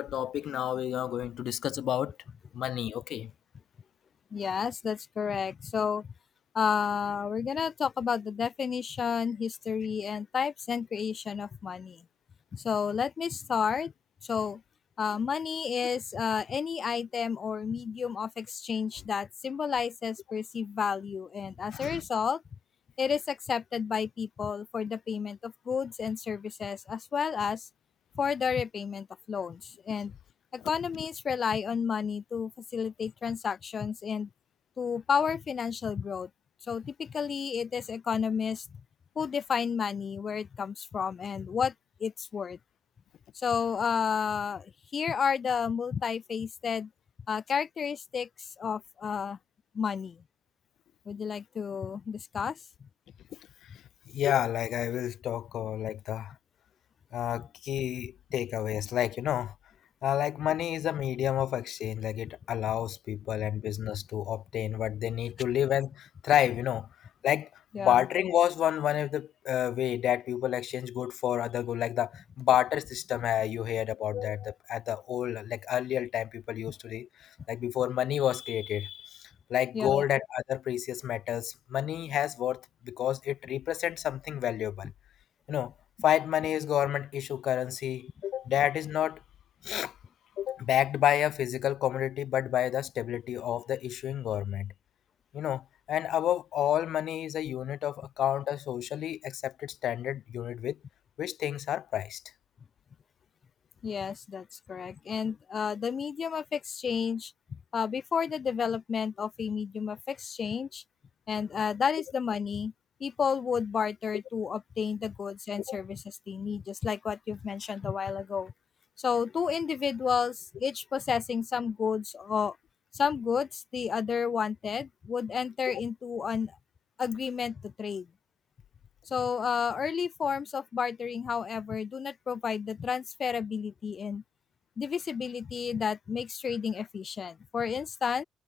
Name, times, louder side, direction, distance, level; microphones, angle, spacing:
voice 1, 0.0-2.1 2.5-3.3 21.7-22.0 54.1-56.3 57.1-59.5 60.0-66.9 67.2-67.5 67.8-84.9 85.5-85.7 86.0-89.2 89.6-89.9 90.4-94.7 95.3-100.8 101.2-102.2 115.7-115.8, left 11 dB, 75° left, 1.6 m, -30 dB
voice 2, 4.3-6.1 6.5-12.0 12.5-13.9 14.2-14.6 15.0-22.4 23.0-27.6 28.1-30.1 30.5-34.3 34.8-36.3 36.7-38.6 39.1-41.7 42.0-42.6 43.3-46.9 47.3-49.4 49.7-50.2 51.1-52.6 67.7-68.0 79.7-80.0 103.8-110.8 111.3-112.7 113.0-118.5 119.0-122.6 122.9-126.5 127.0-128.1 129.1-134.2 134.8-138.2, left 6 dB, 45° left, 1.3 m, -31 dB
cardioid pair, 90°, 0 cm